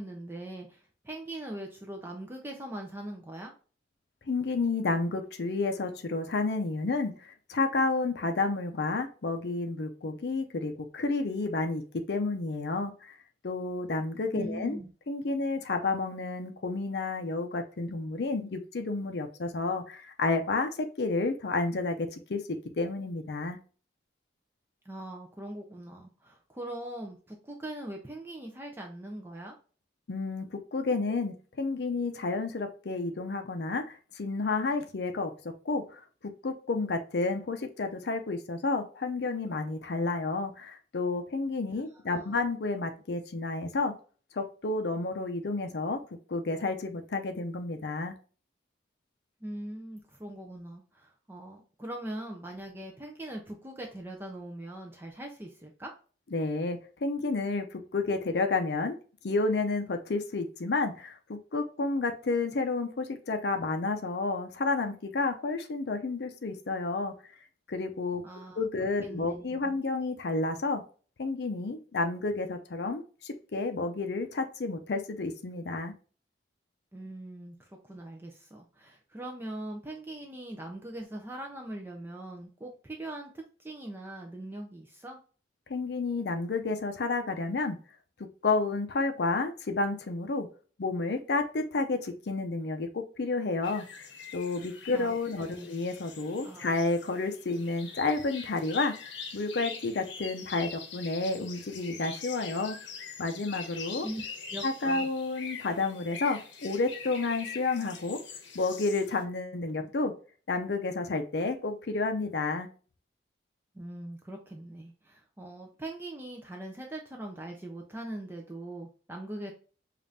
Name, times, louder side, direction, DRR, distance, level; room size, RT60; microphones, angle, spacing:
voice 1, 0.0-3.5 14.3-14.9 24.8-29.6 41.7-42.4 49.4-55.9 68.2-68.6 69.0-69.8 76.9-83.3 83.6-85.2 94.9-95.7 96.4-96.7 104.0-104.2 104.5-105.1 113.7-119.5, right 1 dB, 10° right, 1 dB, 0.4 m, -41 dB
voice 2, 4.3-11.8 12.1-13.2 13.4-14.8 15.1-23.6 30.1-35.3 35.7-43.9 44.3-46.0 46.3-48.1 56.3-59.0 59.2-67.1 67.7-68.2 68.6-70.8 71.2-75.9 85.7-87.8 88.4-90.5 90.8-93.8 94.3-98.9 99.3-102.8 103.2-104.1 104.6-108.2 108.5-110.1 110.5-112.7, left 3 dB, 60° left, 6 dB, 0.5 m, -30 dB
sound 1, 93.6-109.2, left 6 dB, 85° left, 0.8 m, -43 dB
5.2 x 2.5 x 2.6 m, 0.38 s
head